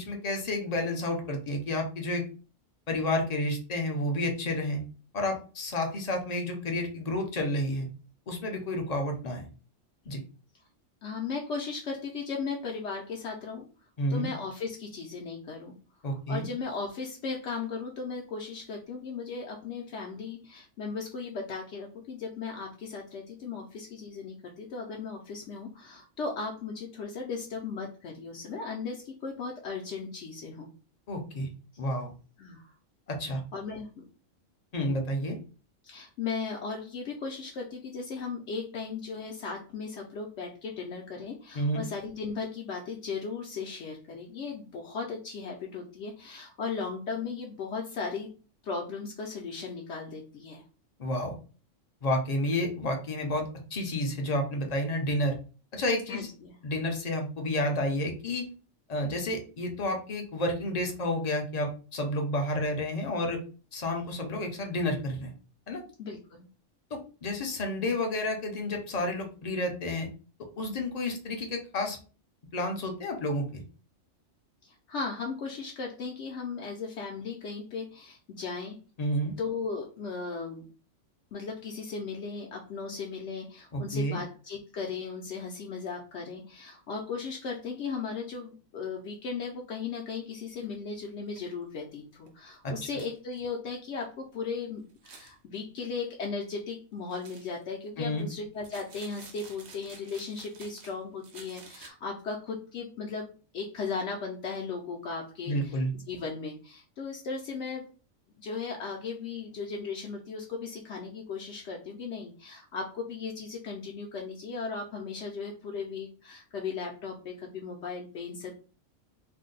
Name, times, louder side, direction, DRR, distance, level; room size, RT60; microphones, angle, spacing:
voice 1, 0.0-2.2 2.9-4.8 5.1-7.9 8.3-9.4 10.1-10.2 14.0-14.3 16.0-16.5 31.1-31.5 31.8-32.1 33.1-33.4 34.7-35.4 41.5-41.8 51.0-51.4 52.0-53.4 53.7-55.3 55.7-56.3 56.6-58.5 58.9-63.4 63.7-65.3 65.7-65.8 66.9-70.1 70.6-72.0 72.5-73.6 79.0-79.3 83.7-84.2 92.6-92.7 98.0-98.3 105.5-105.9, left 1 dB, 45° left, 3 dB, 0.5 m, -30 dB
voice 2, 11.0-13.6 14.1-15.7 16.3-30.7 32.4-32.7 33.5-34.0 35.8-48.3 48.6-50.6 56.1-56.5 66.0-66.5 74.6-78.8 79.4-80.7 81.3-103.3 103.5-107.9 108.3-118.6, left 4 dB, 70° left, 0 dB, 0.8 m, -37 dB
sound 1, 90.6-90.7 91.3-91.4 91.8-91.9 92.3-92.4 93.0-93.4 94.9-95.4 97.1-97.6 98.6-101.0 101.2-101.9, right 5 dB, 65° right, 0.9 m, -51 dB
2.6 x 2.1 x 3.8 m, 0.37 s
omnidirectional pair, 1.3 m